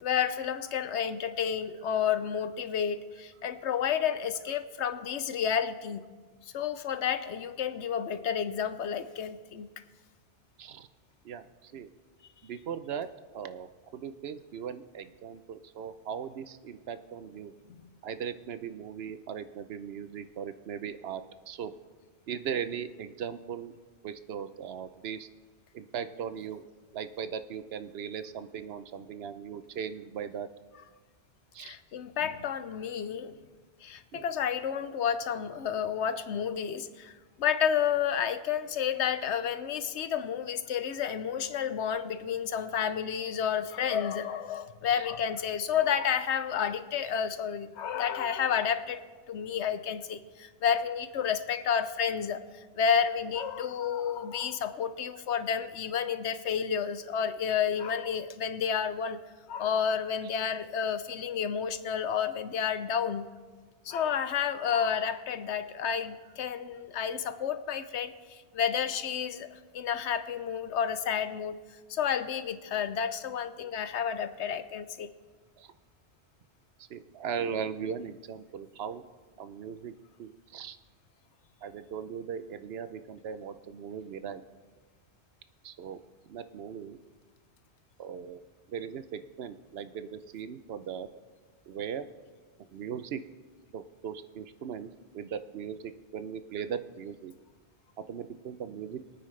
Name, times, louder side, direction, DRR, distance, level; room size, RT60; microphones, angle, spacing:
voice 1, 0.0-6.0 6.5-9.7 17.8-17.9 31.6-33.3 33.8-49.0 49.3-59.2 59.5-63.2 63.8-71.6 71.9-75.1, left 8 dB, 85° left, 11 dB, 1.0 m, -30 dB
voice 2, 11.2-11.9 12.4-13.7 13.9-17.5 18.0-21.7 22.3-23.7 24.0-25.3 25.7-26.6 26.9-30.5 31.5-31.7 34.1-34.3 44.9-45.0 53.6-53.7 75.6-75.7 76.9-79.1 79.4-79.9 80.2-80.8 81.6-84.4 85.6-86.0 86.3-87.0 88.0-88.4 88.7-91.1 91.7-92.1 92.7-93.2 93.7-97.3 98.0-99.0, right 7 dB, 70° right, 11 dB, 0.8 m, -38 dB
23.0 x 9.0 x 3.2 m, 1.4 s
omnidirectional pair, 1.1 m